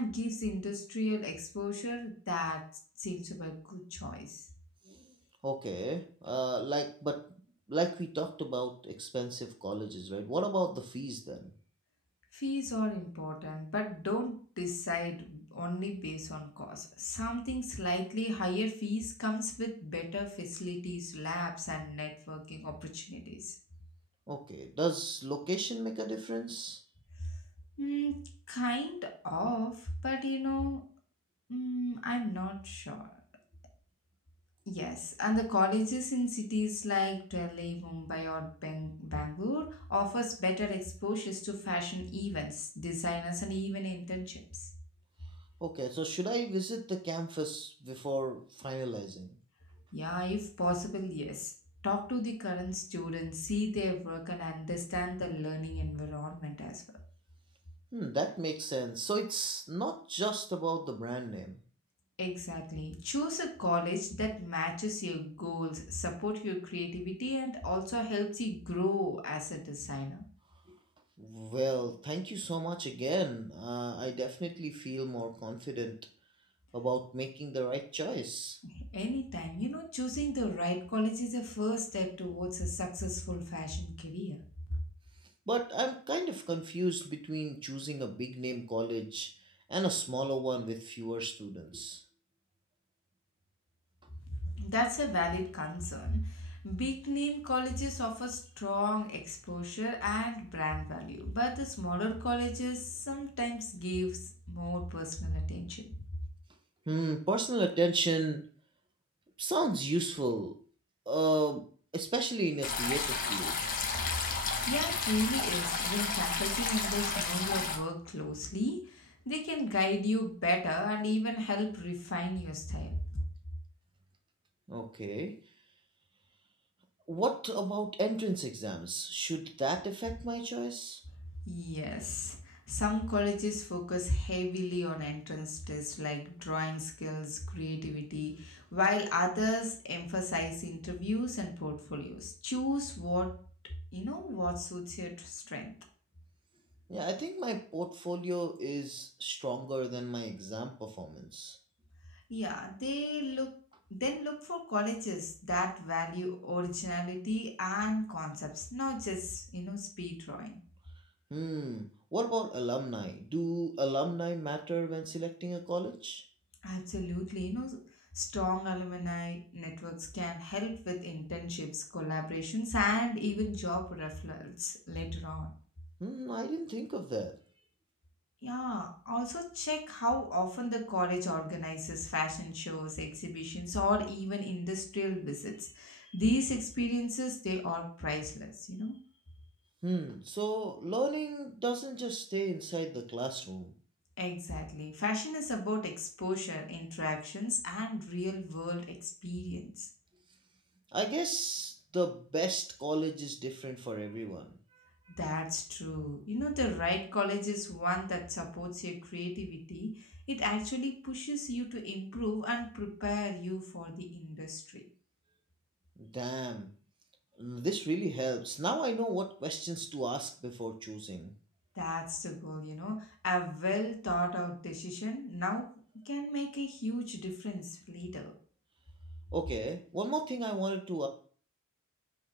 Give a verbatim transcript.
gives industrial exposure, that seems to be a good choice. Okay, uh, like, but like we talked about expensive colleges, right? What about the fees then? Fees are important, but don't decide only based on cost. Something slightly higher fees comes with better facilities, labs, and networking opportunities. Okay, does location make a difference? Mm, kind of, but you know, mm, I'm not sure. Yes, and the colleges in cities like Delhi, Mumbai, or Bang- Bangalore offers better exposures to fashion events, designers, and even internships. Okay, so should I visit the campus before finalizing? Yeah, if possible, yes. Talk to the current students, see their work, and understand the learning environment as well. Hmm, that makes sense. So it's not just about the brand name. Exactly. Choose a college that matches your goals, support your creativity, and also helps you grow as a designer. Well, thank you so much again. Uh, I definitely feel more confident about making the right choice. Anytime, you know, choosing the right college is the first step towards a successful fashion career. But I'm kind of confused between choosing a big name college and a smaller one with fewer students. That's a valid concern. Big name colleges offer strong exposure and brand value, but the smaller colleges sometimes gives more personal attention. Hmm, personal attention sounds useful, uh, especially in a creative field. Yeah, it really is. When faculty members know your work closely, they can guide you better and even help refine your style. Okay. What about entrance exams? Should that affect my choice? Yes, some colleges focus heavily on entrance tests like drawing skills, creativity, while others emphasize interviews and portfolios. Choose what you know what suits your strength. Yeah, I think my portfolio is stronger than my exam performance. Yeah, they look then look for colleges that value originality and concepts, not just you know speed drawing. Hmm. What about alumni? Do alumni matter when selecting a college? Absolutely. You know, strong alumni networks can help with internships, collaborations, and even job referrals later on. Hmm, I didn't think of that. Yeah, also check how often the college organizes fashion shows, exhibitions, or even industrial visits. These experiences they are priceless, you know. Hmm. So learning doesn't just stay inside the classroom. Exactly. Fashion is about exposure, interactions, and real world experience. I guess the best college is different for everyone. That's true. You know, the right college is one that supports your creativity. It actually pushes you to improve and prepare you for the industry. Damn. This really helps. Now I know what questions to ask before choosing. That's the goal, you know. A well thought out decision now can make a huge difference later. Okay, one more thing I wanted to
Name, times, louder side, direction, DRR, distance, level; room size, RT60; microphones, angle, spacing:
voice 1, 0.0-2.6 3.0-4.4 12.3-23.5 27.2-27.3 27.8-28.2 28.5-30.8 31.5-33.0 34.7-44.4 49.9-51.5 51.8-56.8 62.2-70.2 78.7-84.4 94.3-104.2 104.5-105.8 114.4-123.0 131.5-143.3 143.9-145.7 152.3-153.5 153.9-160.6 166.6-167.8 168.1-175.5 178.4-189.0 194.2-199.9 205.2-214.8 221.7-225.7 226.0-228.3, left 1 dB, 65° left, 4 dB, 1.2 m, -34 dB
voice 2, 5.4-7.2 7.7-11.5 24.3-26.8 45.6-49.4 57.9-61.6 71.2-76.0 76.7-78.6 85.5-89.3 89.7-92.0 106.9-108.4 109.4-110.5 111.1-111.6 111.9-113.7 124.7-125.3 127.1-131.0 146.9-151.6 161.3-166.2 176.0-177.3 189.8-193.7 200.9-204.5 216.0-216.7 217.4-221.3 229.3-231.1, right 2 dB, 20° right, 6 dB, 0.6 m, -34 dB
sound 1, 112.6-117.8, left 4 dB, 40° left, 0.9 m, -32 dB
5.3 x 4.0 x 5.6 m, 0.43 s
head